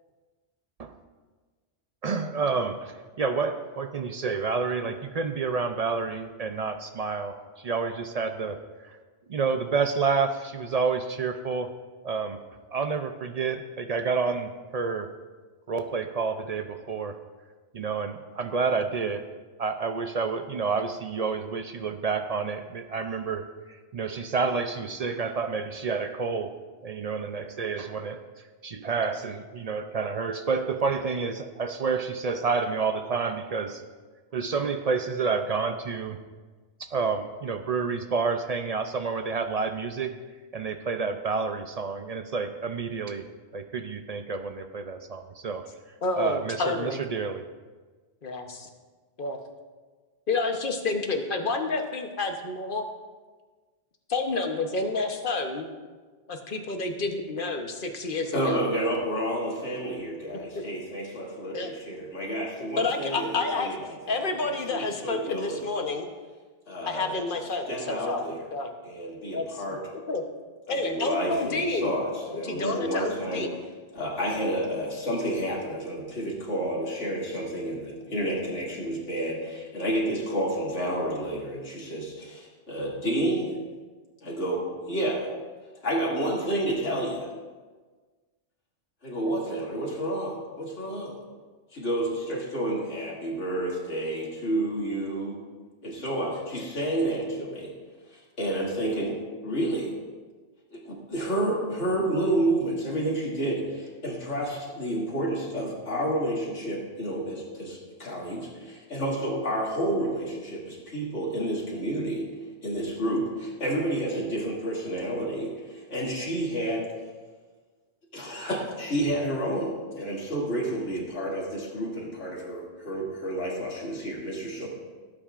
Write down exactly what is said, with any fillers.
um, yeah, what what can you say, Valerie? Like you couldn't be around Valerie and not smile. She always just had the, you know, the best laugh. She was always cheerful. Um, I'll never forget. Like I got on her role play call the day before, you know, and I'm glad I did. I, I wish I would, you know, obviously you always wish you look back on it. But I remember, you know, she sounded like she was sick. I thought maybe she had a cold, and you know, and the next day is when it she passed, and you know, it kind of hurts. But the funny thing is, I swear she says hi to me all the time because there's so many places that I've gone to, um, you know, breweries, bars, hanging out somewhere where they have live music and they play that Valerie song, and it's like immediately, like, who do you think of when they play that song? So, uh, Oh, miss her, miss totally. her dearly. Yes. Well, you know, I was just thinking, I wonder who has more phone numbers in their phone of people they didn't know six years Oh ago. no, they're all, we're all a family here, guys. Hey, thanks a lot for letting Yeah. me share. My gosh, the one But I, I, thing that I have I everybody that has makes me spoken this go morning, I have uh, in my phone step so out far. there So and be a that's part cool. of Anyway, Uncle realizing Dean. thoughts that T was Don, it's one Uncle time. Dean. Uh, I had a, a something happen. I was on a pivot call. I was sharing something, and the internet connection was bad. And I get this call from Valerie later, and she says, uh, "Dean," I go, "Yeah, I got one thing to tell you." I go, "What, Valerie? What's wrong? What's wrong?" She goes, she starts going, "Happy birthday to you," and so on. She's saying that to me, and I'm thinking, really? Her her little movements, everything she did, impressed the importance of our relationship, you know, as as colleagues, and also our whole relationship as people in this community, in this group. Everybody has a different personality, and she had she had her own, and I'm so grateful to be a part of this group and part of her her her life while she was here. Miss her so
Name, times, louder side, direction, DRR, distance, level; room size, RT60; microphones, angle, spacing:
voice 1, 2.0-9.0 9.3-11.7 12.0-12.4 12.7-15.1 15.7-17.1 17.7-19.2 19.6-26.6 26.8-28.2 28.6-33.8 34.3-36.2 36.9-40.1 40.5-43.2 43.5-45.7 46.2-47.4, right 5 dB, 55° right, 7 dB, 0.4 m, -29 dB
voice 2, 46.0-47.0 48.2-48.4 49.2-49.4 50.3-52.8 54.1-55.7 56.3-58.6 61.5-61.7 62.8-63.7 64.1-66.1 66.8-68.3 68.5-68.7 69.3-69.6 70.1-70.2 70.7-71.9 72.3-73.6, left 3 dB, 50° left, 4 dB, 1.1 m, -29 dB
voice 3, 58.3-65.6 66.7-67.1 67.7-68.5 68.8-69.8 70.7-73.5 73.9-83.6 84.2-85.3 85.8-87.3 89.0-91.2 91.7-95.4 95.8-97.7 98.1-99.2 99.4-99.9 100.7-112.3 112.6-116.9 118.1-124.7, right 1 dB, 85° left, -4 dB, 2.8 m, -30 dB
17.0 x 8.6 x 2.5 m, 1.4 s
omnidirectional pair, 1.2 m